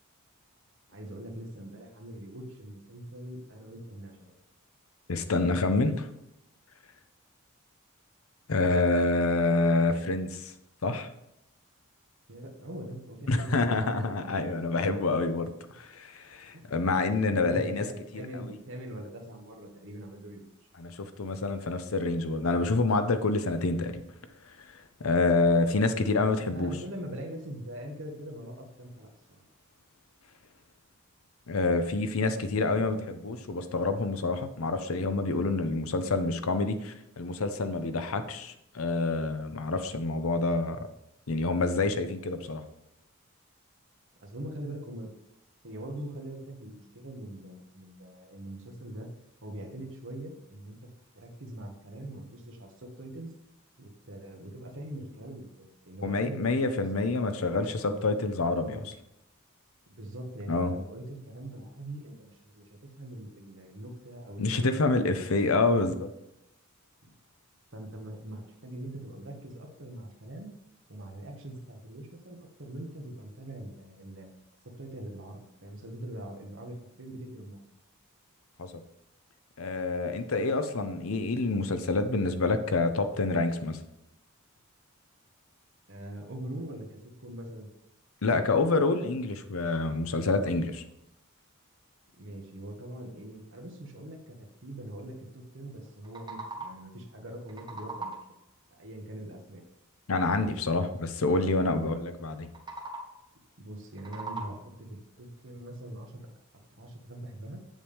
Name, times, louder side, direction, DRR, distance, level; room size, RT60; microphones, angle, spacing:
voice 1, 0.9-4.4 12.3-14.3 16.5-20.5 26.5-29.4 32.8-33.5 44.2-45.1 45.6-49.1 49.4-50.8 51.1-53.3 53.8-58.0 58.6-58.9 59.9-62.6 63.0-65.6 67.7-70.5 70.9-74.4 74.8-77.6 85.9-87.7 92.2-94.4 94.6-98.2 98.8-99.6 103.6-106.3 106.7-107.6, right 1 dB, 60° right, 1 dB, 1.3 m, -42 dB
voice 2, 5.1-6.1 8.5-10.5 10.8-11.1 13.3-15.5 15.7-17.8 20.8-24.0 25.0-26.7 31.5-40.9 41.3-42.6 56.0-58.8 60.5-60.7 64.4-66.1 78.6-78.8 79.6-83.8 88.2-90.8 100.1-102.5, left 3 dB, 75° left, 9 dB, 0.7 m, -27 dB
wooden frog e, 95.8-97.0 97.3-98.5 102.4-103.3 103.8-104.9, right 3 dB, 20° right, 0.9 m, -41 dB
7.3 x 7.2 x 3.5 m, 0.85 s
head